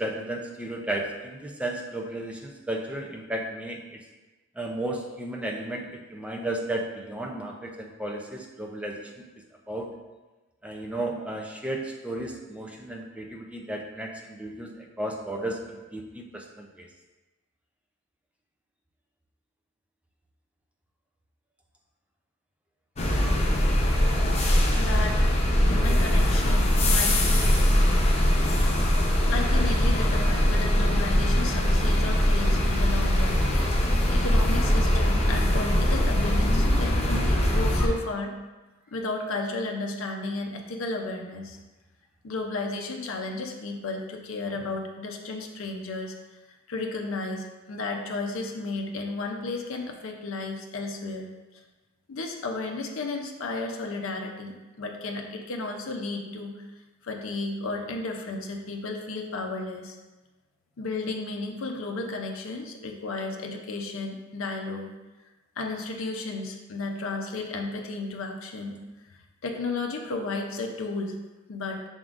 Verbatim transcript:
strengthen stereotypes. In this sense, globalization's cultural impact may its uh, most human element. It reminds us that beyond markets and policies, globalization is about uh, you know uh, shared stories, emotion, and creativity that connects individuals across borders in deeply personal ways. That human connection might be ultimately determine whether globalization succeeds or fails in the long run. Economic system and political abilities can only go so far without cultural understanding and ethical awareness. Globalization challenges people to care about distant strangers, to recognize that choices made in one place can affect lives elsewhere. This awareness can inspire solidarity, but can, it can also lead to fatigue or indifference if people feel powerless. Building meaningful global connections requires education, dialogue, and institutions that translate empathy into action. Technology provides the tools, but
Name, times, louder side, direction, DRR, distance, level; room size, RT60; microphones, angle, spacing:
voice 1, 0.0-4.0 4.6-9.1 9.7-9.9 10.6-14.7 15.0-16.9 37.8-37.9, right 1 dB, 5° right, 0 dB, 0.4 m, -34 dB
sound 1, 23.0-37.9, equal, 35° left, 0.6 m, -22 dB
voice 2, 24.8-25.2 25.5-28.2 29.3-33.4 33.7-38.4 38.9-41.6 42.2-46.1 46.5-51.3 52.1-56.6 57.0-60.0 60.8-64.9 65.6-68.7 69.4-71.2 71.5-71.8, left 3 dB, 75° left, 2 dB, 0.5 m, -33 dB
6.1 x 3.6 x 2.4 m, 1.2 s
head